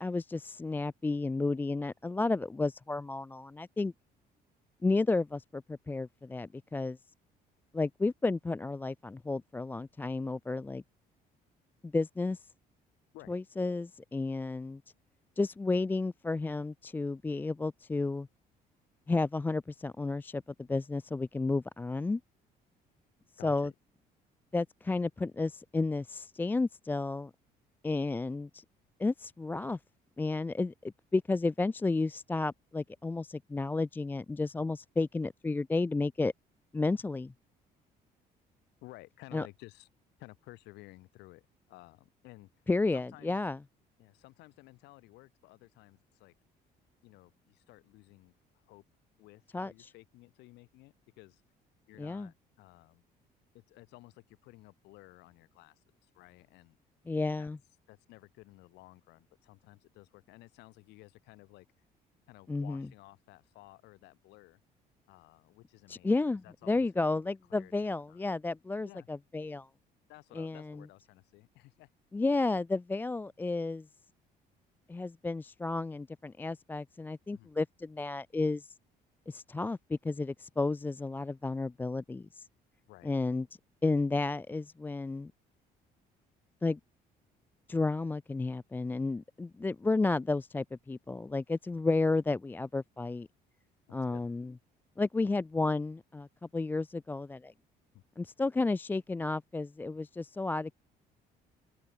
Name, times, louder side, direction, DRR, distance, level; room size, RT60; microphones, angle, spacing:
voice 1, 0.0-3.9 4.8-7.0 7.7-10.8 11.8-12.5 13.3-14.8 15.4-18.3 19.1-20.4 20.7-22.2 23.4-23.7 24.5-27.3 27.8-28.6 29.0-29.8 30.2-36.3 36.7-37.3 39.3-39.5 42.7-43.6 49.5-49.9 52.0-52.3 57.1-57.6 62.5-62.9 65.9-69.7 70.3-70.8 72.1-73.9 74.9-78.7 79.3-82.5 83.0-83.5 83.8-85.3 86.6-86.8 87.7-93.3 93.9-94.5 95.0-96.3 96.5-97.5 98.2-100.7, left 3 dB, 10° left, 0.3 m, -32 dB
voice 2, 23.4-23.7 38.8-39.9 40.2-41.4 41.7-42.5 42.9-43.4 44.0-46.3 47.0-48.3 48.7-48.8 49.2-51.4 51.9-53.0 53.5-56.8 57.4-57.5 57.9-61.7 62.3-64.6 65.1-66.1 66.4-67.1 67.5-68.2 68.8-69.1 70.1-71.9 77.3-77.5 82.9-83.1 93.9-94.3 97.9-98.0, left 20 dB, 90° left, 6.2 m, -55 dB
open air
cardioid pair, 110°, 17 cm